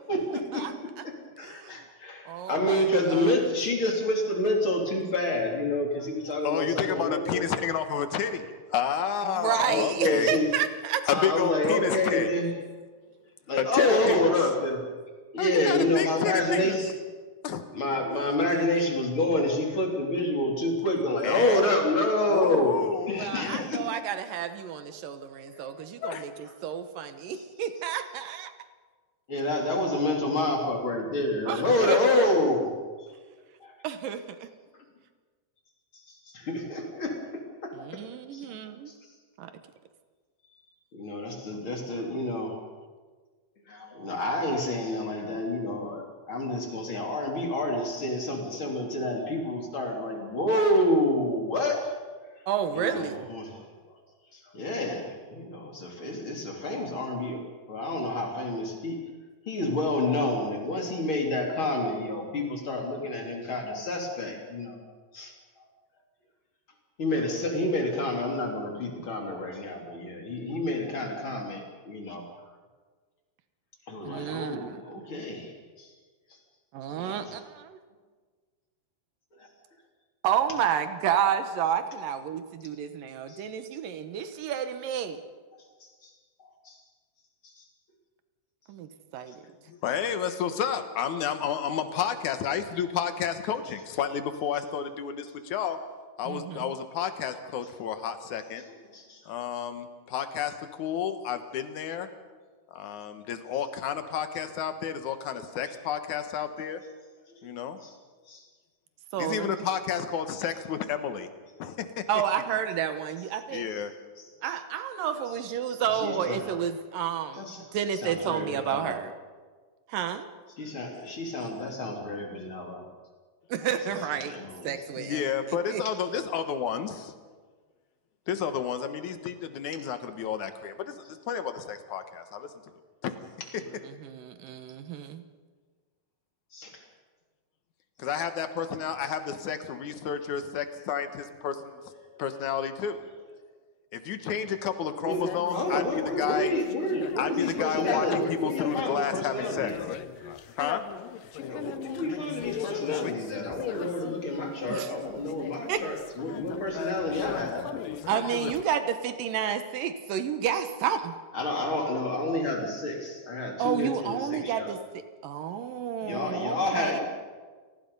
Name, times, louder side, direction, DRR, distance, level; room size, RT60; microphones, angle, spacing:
voice 1, 0.1-0.7 1.0-7.5 9.7-10.5 11.1-12.5 13.5-14.8 15.3-16.9 17.7-23.8 25.5-25.7 29.3-32.7 33.6-33.8 35.9-38.0 38.3-38.5 38.9-39.0 40.9-42.6 43.7-51.9 52.7-54.0 54.3-59.0 59.5-64.8 65.1-65.6 67.0-72.3 73.9-75.9 76.9-77.3 83.3-83.5 85.8-86.1 86.4-86.8 87.4-87.6 98.9-99.4 107.4-107.5 107.8-107.9 108.3-108.4 113.5-113.8 115.9-116.4 117.4-117.7 117.9-119.0 120.6-122.9 124.2-124.8 136.5-136.8 145.0-145.3 145.5-149.9 150.2-150.3 151.4-157.7 161.3-164.7 166.0-167.0, left 1 dB, 40° left, 2 dB, 3.7 m, -28 dB
voice 2, 1.4-1.8 2.3-3.4 9.3-11.1 23.2-28.5 31.5-32.2 33.8-34.5 37.7-38.9 39.4-39.5 52.5-53.3 74.0-74.8 76.7-77.8 80.2-85.2 88.7-89.4 96.3-96.8 109.1-109.6 112.1-113.7 114.4-119.1 119.9-120.3 123.5-124.4 124.6-125.8 133.7-135.2 154.7-154.9 155.7-155.8 158.1-161.1 163.6-167.0, right 9 dB, 80° right, 10 dB, 2.8 m, -31 dB
voice 3, 6.4-10.3 11.1-12.3 13.6-14.2 15.4-16.8 17.4-17.6 21.2-21.6 22.3-23.7 26.0-26.2 89.7-95.8 96.2-98.6 99.3-102.1 102.7-106.8 107.4-107.8 109.2-111.3 111.6-112.1 113.5-113.9 125.0-127.1 128.3-132.5 133.0-133.1 138.0-141.8 142.2-143.0 143.9-146.5 147.2-149.7 150.6-150.8 156.4-156.5, left 8 dB, 65° left, 9 dB, 2.6 m, -30 dB
sound 1, 145.1-154.2 154.5-158.6, left 11 dB, 80° left, 2.4 m, -37 dB
28.0 x 19.5 x 5.5 m, 1.5 s
omnidirectional pair, 3.9 m